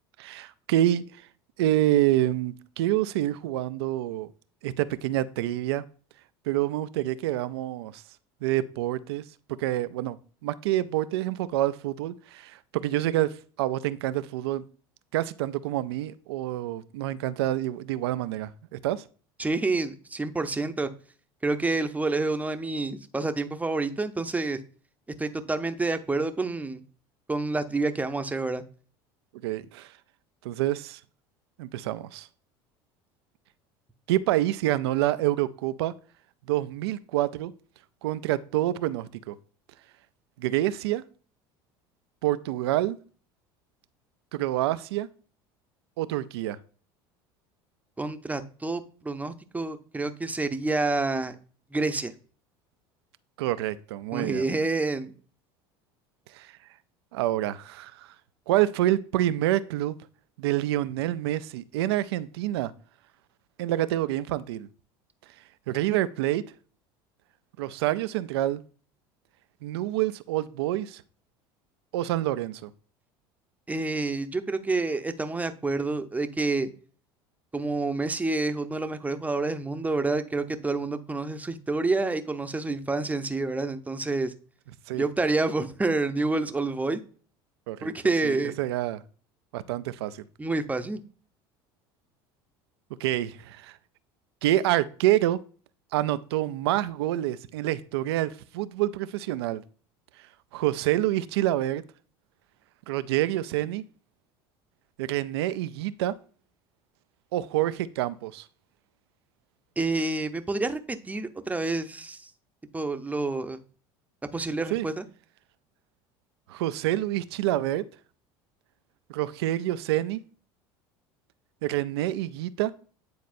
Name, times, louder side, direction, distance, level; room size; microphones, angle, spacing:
voice 1, 0.2-1.0 1.6-4.3 4.6-5.9 6.5-8.0 8.4-9.2 9.6-10.2 10.4-14.6 15.1-19.0 29.4-29.9 30.4-31.0 31.6-32.3 34.1-35.9 36.5-37.5 38.0-39.3 40.4-41.0 42.2-43.0 44.3-45.1 46.0-46.6 53.4-54.4 56.3-56.5 57.1-58.1 58.5-60.0 60.4-62.7 63.6-64.7 65.7-66.4 67.6-68.6 69.6-71.0 71.9-72.7 84.9-85.0 87.7-87.9 88.2-89.0 89.5-90.2 93.0-93.8 94.4-95.4 95.9-99.6 100.5-101.8 102.9-103.8 105.0-106.1 107.3-108.5 114.7-114.9 116.5-117.8 119.1-120.2 121.6-122.7, right 14 dB, 85° right, 0.4 m, -27 dB
voice 2, 19.4-20.9 21.4-24.6 25.2-26.8 27.3-28.6 48.0-51.3 51.7-52.1 54.1-55.1 73.7-76.7 77.5-84.3 84.9-87.0 87.8-88.5 90.4-91.0 109.8-112.3 112.7-113.6 114.3-115.0, right 3 dB, 10° right, 0.7 m, -28 dB
9.4 x 4.1 x 2.6 m
hypercardioid pair, 85°, 13 cm